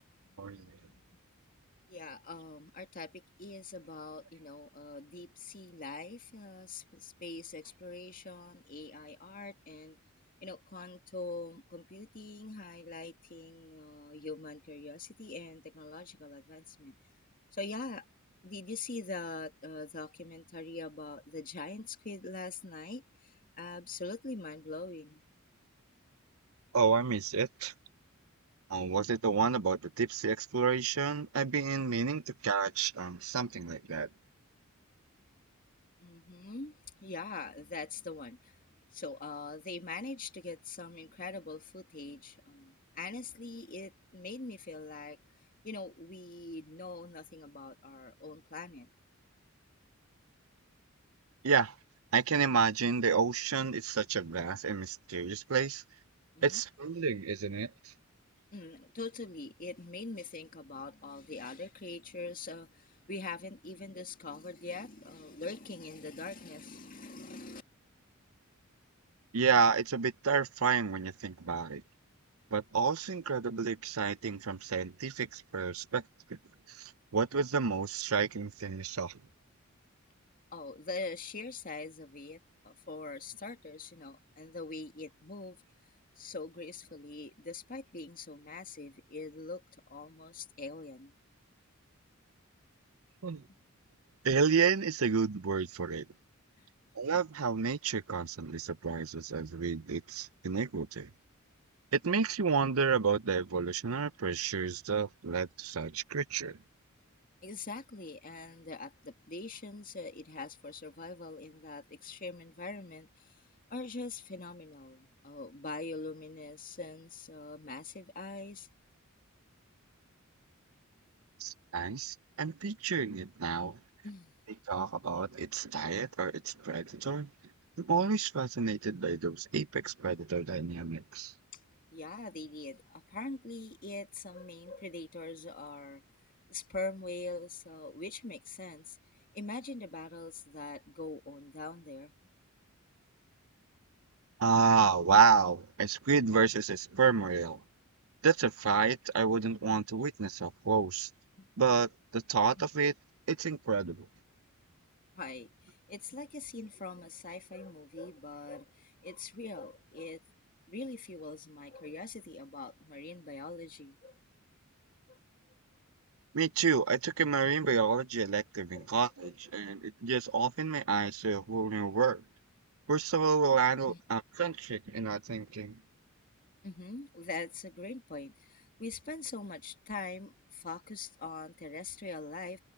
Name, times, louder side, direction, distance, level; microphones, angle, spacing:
voice 1, 0.5-1.0 1.9-10.0 10.4-16.9 17.5-18.1 18.4-25.2 36.0-38.5 38.9-45.2 45.6-48.9 56.4-56.6 58.5-67.6 80.5-82.4 82.6-85.6 86.2-89.6 89.9-91.2 96.6-96.7 107.4-113.4 113.7-118.7 124.0-124.3 131.5-131.6 131.9-136.0 136.5-139.0 139.3-142.1 152.6-152.7 155.1-160.2 160.7-164.1 165.1-165.2 168.7-168.8 169.2-169.3 173.9-174.0 176.6-182.6, left 3 dB, 40° left, 2.2 m, -43 dB
voice 2, 26.7-27.7 28.7-34.1 51.4-51.7 52.1-55.8 56.4-57.9 69.3-71.8 72.5-76.0 76.3-76.4 76.7-79.1 93.2-93.4 94.2-96.1 97.0-101.1 101.9-106.6 121.4-123.8 124.7-127.3 127.8-131.3 144.4-147.6 148.2-151.1 151.6-152.9 153.3-154.1 166.3-172.2 172.9-175.8, right 5 dB, 85° right, 0.7 m, -30 dB
head